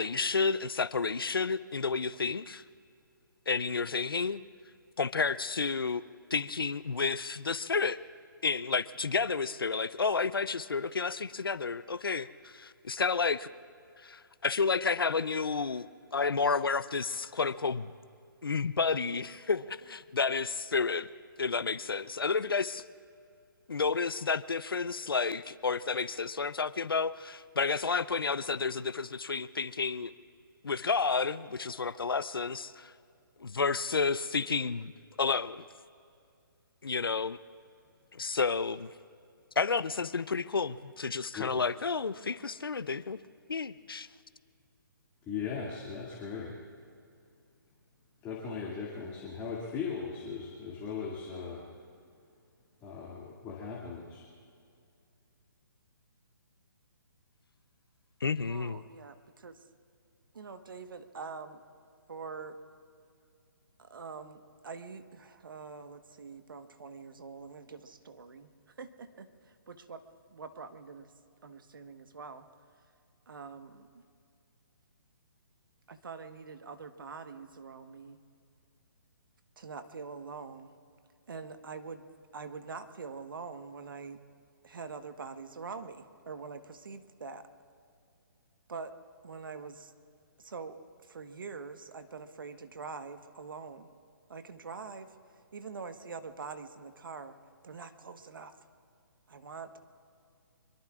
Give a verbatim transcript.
isolation and separation in the way you think and in your thinking, compared to thinking with the spirit, in like together with spirit. Like, oh, I invite you, spirit. Okay, let's think together. Okay, it's kind of like I feel like I have a new. I'm more aware of this quote unquote buddy that is spirit. If that makes sense. I don't know if you guys notice that difference, like, or if that makes sense what I'm talking about. But I guess all I'm pointing out is that there's a difference between thinking with God, which is one of the lessons, versus thinking alone. You know, so I don't know. This has been pretty cool to just kind of like, oh, think with spirit, David. Yeah. Yes, that's right. Definitely a difference in how it feels, as, as well as uh, uh, what happens. Mm-hmm. Oh, yeah, because, you know, David, um, for, um, I, uh, let's see, around twenty years old, I'm going to give a story, which what, what brought me to this understanding as well. Um, I thought I needed other bodies around me to not feel alone. And I would, I would not feel alone when I had other bodies around me, or when I perceived that. But when I was, so for years, I've been afraid to drive alone. I can drive, even though I see other bodies in the car, they're not close enough. I want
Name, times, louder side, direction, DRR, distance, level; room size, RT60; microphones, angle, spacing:
voice 1, 0.0-2.6 3.5-4.4 5.0-6.0 6.3-8.0 8.4-13.5 14.0-17.9 18.4-21.1 21.4-22.8 23.7-30.1 30.6-32.9 33.4-34.9 35.2-35.6 36.8-37.4 38.1-38.9 39.6-43.2 43.5-44.1 58.2-58.8, left 4 dB, 90° left, 15 dB, 0.6 m, -31 dB
voice 2, 45.2-46.6 48.2-51.6 52.8-54.2, left 6 dB, 20° left, -5 dB, 2.3 m, -38 dB
voice 3, 58.4-59.6 60.3-61.6 62.1-62.6 63.8-68.5 68.8-70.0 70.3-71.1 71.4-72.5 73.3-74.0 75.9-78.2 79.6-80.7 81.3-82.0 82.3-84.2 84.6-87.5 88.7-89.0 89.2-89.9 90.4-93.9 94.3-95.2 95.5-97.4 97.6-98.5 99.3-99.8, right 5 dB, 70° right, 8 dB, 1.3 m, -44 dB
25.5 x 23.0 x 2.5 m, 2.4 s
hypercardioid pair, 145°, 12 cm